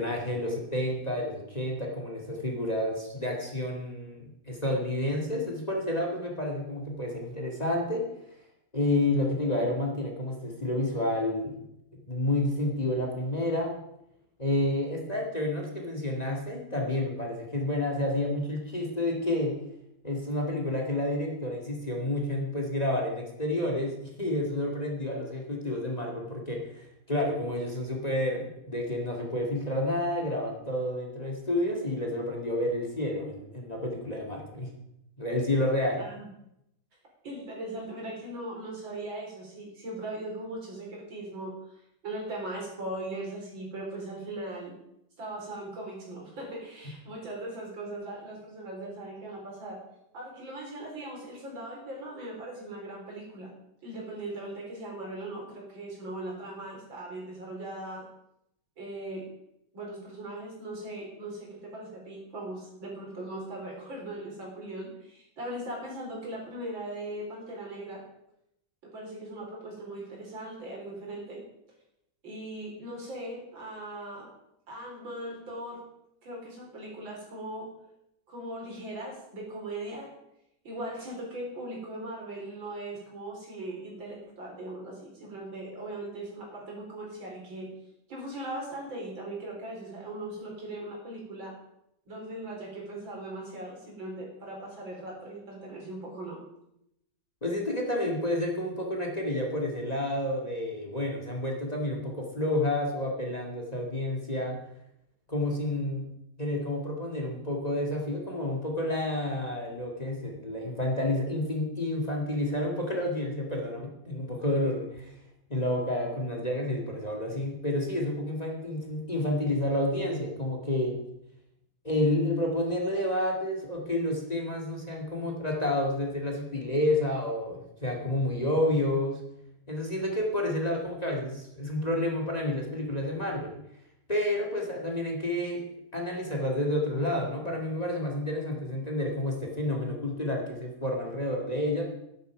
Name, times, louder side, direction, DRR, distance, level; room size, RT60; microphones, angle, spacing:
voice 1, 0.0-8.0 8.7-11.6 12.1-13.7 14.4-19.5 20.0-34.7 35.2-36.0 97.4-104.6 105.3-106.1 106.4-115.1 115.5-121.0 121.8-129.2 129.7-133.6 134.1-135.6 135.9-141.8, left 1 dB, 20° left, 0 dB, 2.3 m, -30 dB
voice 2, 36.0-36.3 37.2-44.7 45.2-49.8 50.1-53.5 53.8-58.0 58.8-59.3 59.7-68.0 68.8-71.4 72.2-74.3 74.7-75.8 76.2-77.7 78.3-80.1 80.6-87.7 88.1-91.5 92.1-96.4, right 1 dB, 85° right, -1 dB, 4.6 m, -39 dB
11.5 x 11.0 x 5.0 m, 0.79 s
omnidirectional pair, 2.1 m